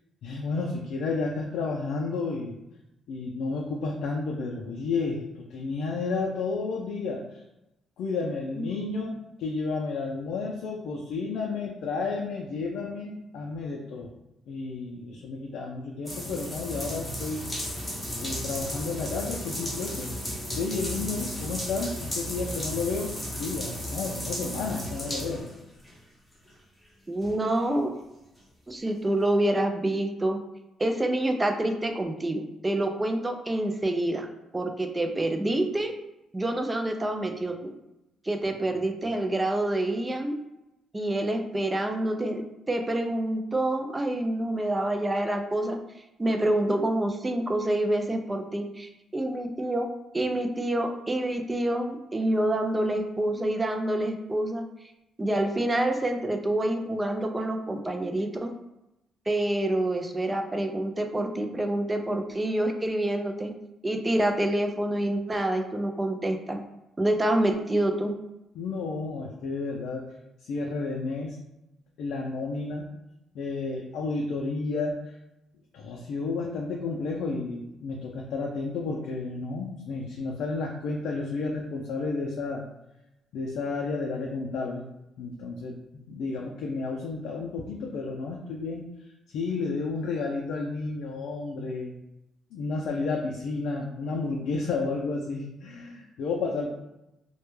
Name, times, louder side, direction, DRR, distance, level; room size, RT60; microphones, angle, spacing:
voice 1, 0.2-2.5 3.1-7.4 8.0-9.1 9.4-14.1 14.5-17.5 18.2-20.1 20.5-25.4 68.6-70.1 70.5-71.4 72.0-72.9 73.3-75.0 75.7-82.6 83.3-84.9 85.2-88.8 89.3-91.9 92.5-96.7, left 3 dB, 80° left, -1 dB, 0.3 m, -31 dB
sound 1, 16.0-25.9 26.5-26.6 27.2-27.4, equal, 10° left, 0.8 m, -34 dB
voice 2, 27.1-27.9 28.7-30.4 30.8-34.3 34.5-35.9 36.3-37.7 38.2-40.4 40.9-45.8 46.2-49.9 50.1-54.6 55.2-58.5 59.3-63.5 63.8-66.6 67.0-68.1, right 1 dB, 20° right, 4 dB, 0.3 m, -27 dB
2.2 x 2.1 x 3.1 m, 0.91 s
cardioid pair, 90°, 0 cm